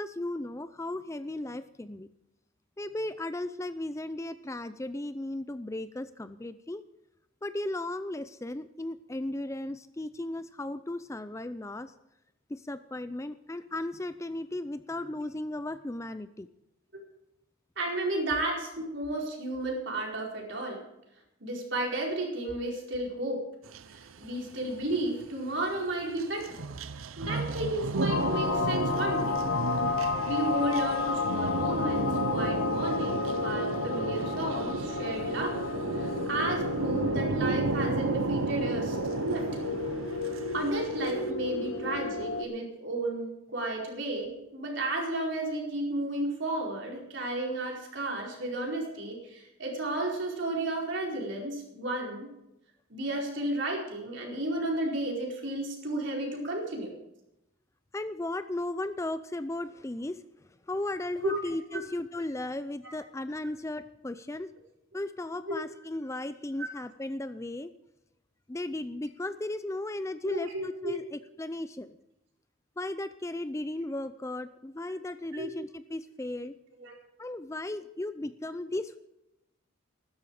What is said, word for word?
because you know how heavy life can be. Maybe adult life isn't a tragedy mean to break us completely, but a long lesson in endurance teaching us how to survive loss, disappointment, and uncertainty without losing our humanity. And maybe that's the most human part of it all. Despite everything, we still hope. We still believe tomorrow might be better. That things might make sense one day. We hold on to small moments, quiet mornings, familiar songs, shared laughter, as proof that life hasn't defeated us yet. Adult life may be tragic in its own quiet way, but as long as we keep moving forward, carrying our scars with honesty, it's also a story of resilience, one we are still writing, and even on the days it feels too heavy to continue. And what no one talks about is how adulthood teaches you to live with the unanswered questions. You stop asking why things happen the way they did because there is no energy left to chase explanations. Why that career didn't work out, why that relationship is failed, and why you become this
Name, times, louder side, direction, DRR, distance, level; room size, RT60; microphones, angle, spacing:
voice 1, 0.0-2.1 2.8-6.8 7.4-11.9 12.5-16.5 39.4-39.5 57.9-60.2 60.7-64.5 64.9-67.7 68.5-72.0 72.8-76.5 77.2-79.0, left 1 dB, 15° left, 12 dB, 0.4 m, -36 dB
voice 2, 17.8-20.8 21.4-23.4 23.9-26.6 27.2-29.4 30.0-39.4 40.5-52.3 52.9-56.9 61.2-61.4 61.7-61.8 62.8-63.0 65.5-65.6 66.6-66.7 70.2-70.9 75.3-75.5 76.8-76.9, right 1 dB, 60° right, -1 dB, 4.7 m, -33 dB
sound 1, 23.7-25.3 25.9-41.3, right 3 dB, 80° right, 0.7 m, -33 dB
Relax Ambient Sea Music Short, 28.1-42.4, left 4 dB, 75° left, 1.5 m, -32 dB
15.0 x 13.0 x 4.9 m, 0.90 s
head